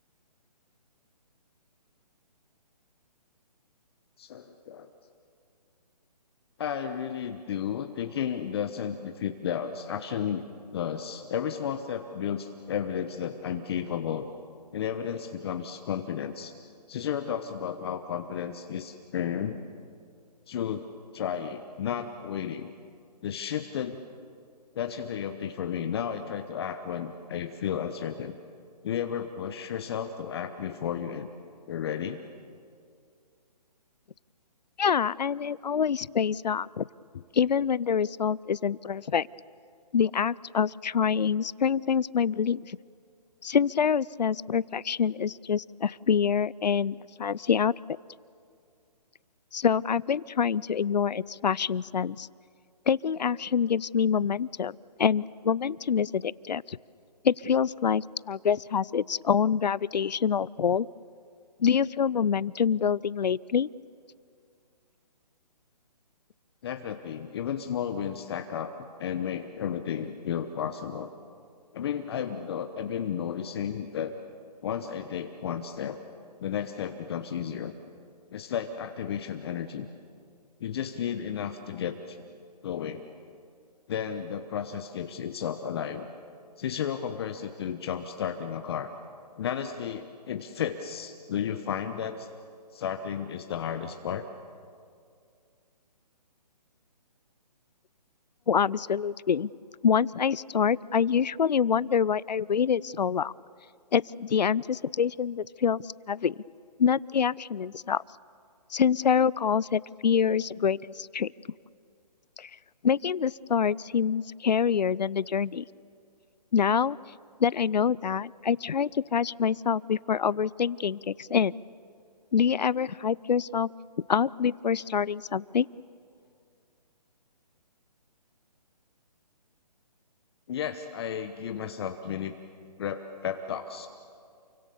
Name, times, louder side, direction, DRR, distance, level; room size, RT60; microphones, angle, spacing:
voice 1, 4.2-4.9 6.6-10.5 10.7-14.3 14.7-16.5 16.9-19.6 20.5-20.9 21.1-22.7 23.2-24.0 24.7-28.4 28.8-31.3 31.7-32.2 66.6-68.7 69.0-71.1 71.7-74.2 74.6-76.0 76.4-77.7 78.3-79.9 80.6-82.2 82.6-83.1 83.9-86.1 86.6-88.9 89.4-92.3 92.7-94.3 130.5-132.4 132.8-133.9, left 8 dB, 35° left, 7 dB, 1.1 m, -33 dB
voice 2, 34.8-36.9 37.3-39.3 39.9-42.8 43.4-47.7 49.5-52.3 52.9-56.8 57.2-60.9 61.6-63.7 98.5-99.5 99.8-103.3 103.9-106.3 106.8-108.0 108.7-111.3 112.4-112.5 112.8-115.6 116.5-117.0 117.4-121.5 122.3-123.7 124.1-125.7, left 7 dB, 80° left, 23 dB, 0.6 m, -26 dB
29.0 x 24.0 x 7.1 m, 2.3 s
hypercardioid pair, 150°, 21 cm